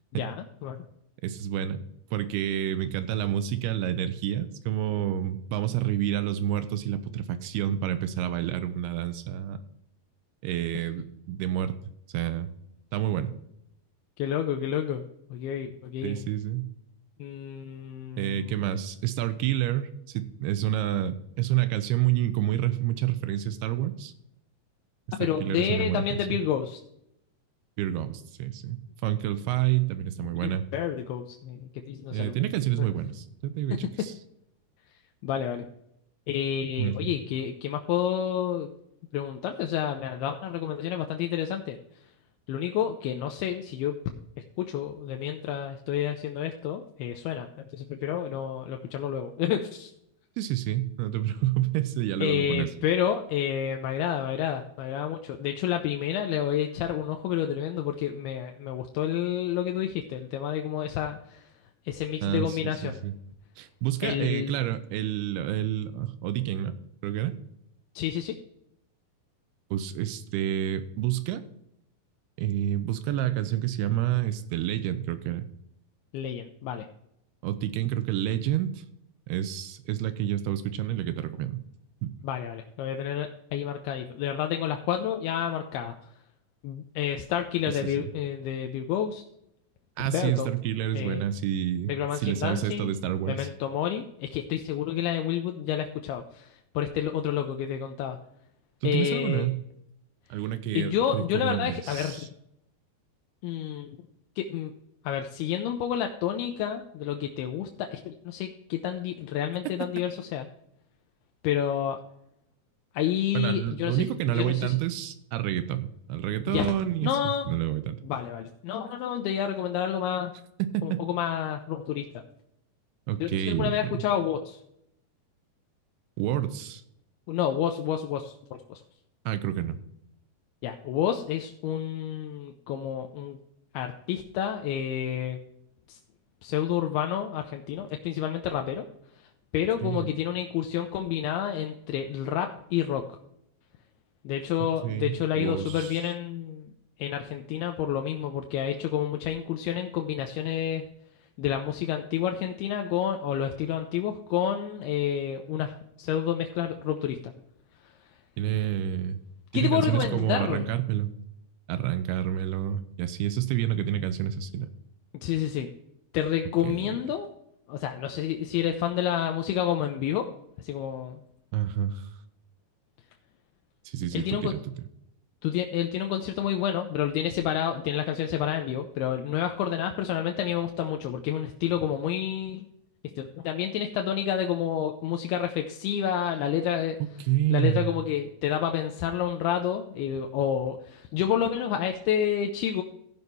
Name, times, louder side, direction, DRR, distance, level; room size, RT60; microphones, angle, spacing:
voice 1, 0.2-0.9 14.2-16.3 17.2-18.5 25.1-26.8 30.4-32.5 32.8-32.9 33.7-33.8 35.2-35.7 36.3-38.7 39.1-41.8 42.5-44.0 44.6-49.9 52.2-61.5 61.9-63.0 64.0-64.5 68.0-68.4 76.1-76.9 82.2-85.9 86.6-89.2 90.0-90.5 90.9-91.3 91.9-92.9 93.3-98.2 98.8-99.5 100.7-102.3 103.4-103.9 104.4-104.7 105.0-110.5 111.4-112.0 112.9-114.7 116.5-116.7 117.0-117.5 118.0-120.3 120.8-122.1 123.2-124.6 127.3-128.3 128.7-128.8 130.6-133.4 133.7-135.4 135.9-136.0 136.4-138.9 139.5-143.0 144.2-146.7 147.0-150.9 151.4-157.3 159.5-160.7 165.1-165.7 166.1-167.3 167.7-170.3 170.6-171.2 174.1-174.5 175.4-182.7 183.0-187.0 187.5-192.8, left 10 dB, 85° left, 4 dB, 2.6 m, -29 dB
voice 2, 1.2-1.8 2.1-9.6 10.4-11.7 12.1-12.5 12.9-13.3 16.0-16.7 18.2-24.1 25.2-26.4 27.8-30.6 32.1-34.1 36.8-37.1 50.4-52.7 62.2-62.6 62.8-63.1 63.6-66.7 67.0-67.3 69.7-71.4 72.4-75.5 77.4-78.8 79.3-81.6 82.0-82.1 88.0-88.1 90.0-91.9 92.2-93.5 98.8-99.6 100.3-102.2 113.3-118.0 120.6-121.0 123.1-124.0 126.2-126.8 129.3-129.8 139.8-140.1 144.8-146.0 158.4-159.2 159.5-161.1 161.7-164.7 166.6-166.9 171.5-172.1 173.9-174.6 187.3-187.9, right 12 dB, 90° right, 12 dB, 2.8 m, -28 dB
14.5 x 5.4 x 4.5 m, 0.78 s
omnidirectional pair, 4.5 m